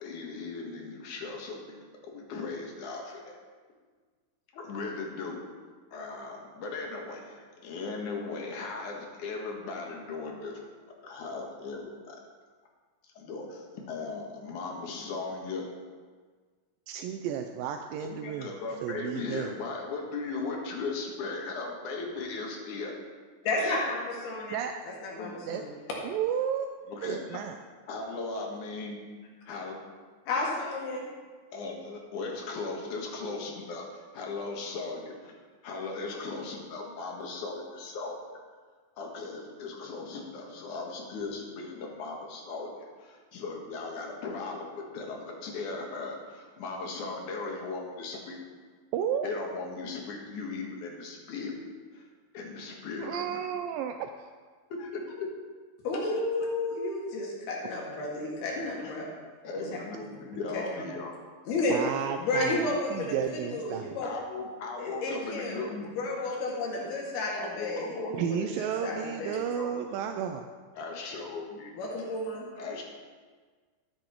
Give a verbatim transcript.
He, he didn't need to show, so we we praise God for that. Really do. Um, but anyway, anyway, how's everybody doing this morning? How's everybody doing? Uh, Mama Sonia, She just walked in the room, her so we baby is know. why? What do you what you expect? Her baby is here. That's not Mama Sonia. That, that's not Mama that's, Sonia. Ooh, okay, it's not. Hello, I mean, hello. Hi, Sonia. Uh, well, it's close. It's close enough. Hello, Sonia. Hello, it's close enough. Mama Sonia, Sonia. Okay, it's, it's close enough. So I'm still speaking to Mama Sonia. So if y'all got a problem with that, I'm gonna tell her, Mama Sonia, they don't even want me to speak. Ooh. They don't want me to speak to you even in the spirit. In the spirit, mm. Ooh, you just cutting up, brother. You cutting up, bro. What's hey, happening? You cutting up. You hit, bro. You woke up in the good news. You woke, I woke, I woke up in the good. Bro woke up on the good side of the bed. He sure did. Oh my God. I sure did. Welcome, Uma. I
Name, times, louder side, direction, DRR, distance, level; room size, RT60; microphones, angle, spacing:
voice 1, 0.0-3.4 4.5-5.4 5.9-10.7 11.0-12.2 13.1-15.7 18.0-22.9 25.2-25.3 26.9-27.2 27.9-29.0 29.4-29.9 31.5-38.2 39.0-48.4 49.2-51.7 51.9-52.1 52.3-53.4 54.7-55.3 58.6-58.9 59.4-61.2 64.0-65.9 67.3-68.9 69.5-70.0 70.7-71.7 72.6-72.8, left 3 dB, 60° left, 0 dB, 2.7 m, -38 dB
voice 2, 16.9-18.5 18.8-19.5 24.5-24.7 25.5-25.6 26.0-26.7 27.0-27.6 48.9-49.3 53.0-54.3 61.7-64.0 68.2-70.5, right 8 dB, 85° right, 6 dB, 2.0 m, -32 dB
voice 3, 23.4-25.7 29.5-29.6 30.3-31.0 55.8-59.1 59.6-59.7 60.5-60.8 61.5-61.8 62.2-64.1 64.8-65.6 65.9-69.4 71.8-72.7, left 2 dB, 75° left, -3 dB, 3.7 m, -32 dB
13.5 x 7.8 x 4.5 m, 1.5 s
omnidirectional pair, 4.5 m